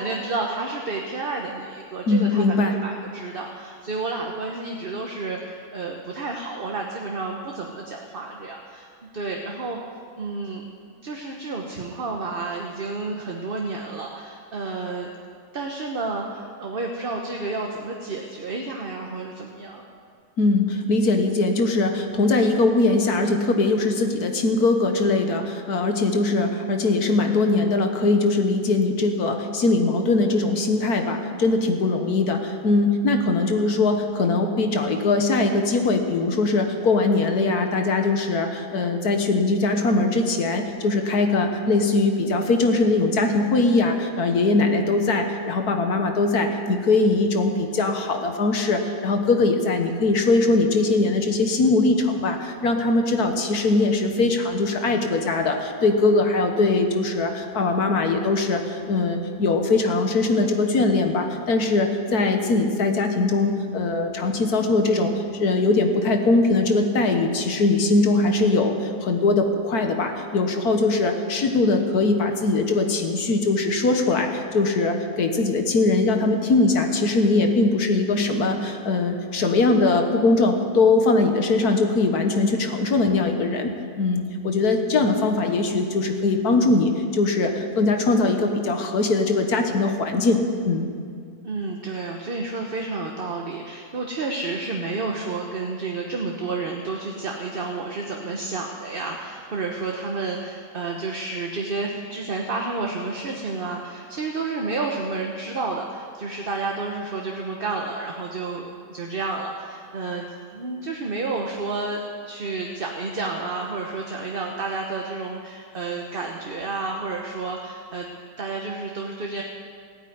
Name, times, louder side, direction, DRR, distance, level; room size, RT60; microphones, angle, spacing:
voice 1, 0.0-9.8 10.2-15.1 15.5-19.8 84.9-85.1 91.4-110.3 110.5-118.1 118.4-119.4, right 3 dB, 35° right, 0 dB, 1.1 m, -30 dB
voice 2, 2.1-2.8 20.4-90.9, left 3 dB, 60° left, 5 dB, 1.7 m, -21 dB
15.5 x 8.9 x 9.3 m, 2.2 s
omnidirectional pair, 1.9 m